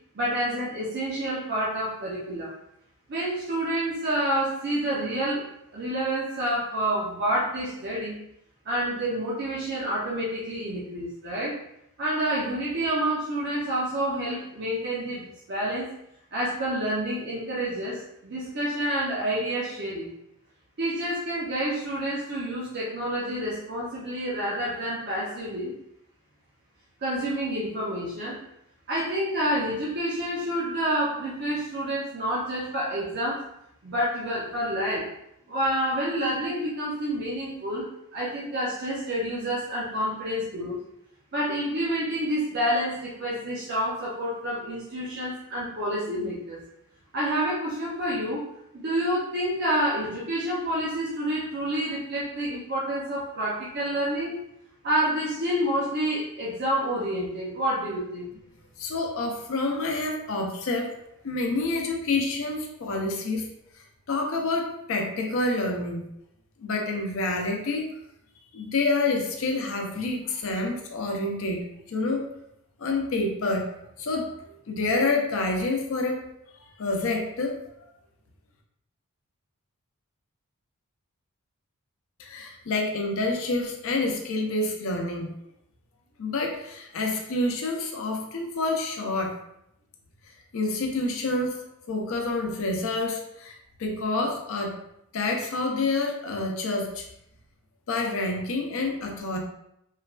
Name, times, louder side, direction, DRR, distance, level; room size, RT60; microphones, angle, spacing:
voice 1, 0.1-2.5 3.1-5.5 5.7-8.2 8.7-11.6 12.0-15.9 16.3-20.1 20.8-25.7 27.0-28.4 28.9-33.4 33.8-35.1 35.5-37.9 38.1-40.8 41.3-46.6 47.1-48.4 48.7-54.3 54.8-58.3, right 1 dB, 45° right, -7 dB, 0.5 m, -28 dB
voice 2, 58.8-60.9 61.2-63.5 64.1-66.0 66.6-67.9 68.5-72.3 72.8-76.3 76.8-77.6 82.2-85.3 86.2-89.4 90.5-94.8 95.1-97.0 97.9-99.4, left 2 dB, 60° left, 2 dB, 0.5 m, -28 dB
3.1 x 2.2 x 2.3 m, 0.78 s
head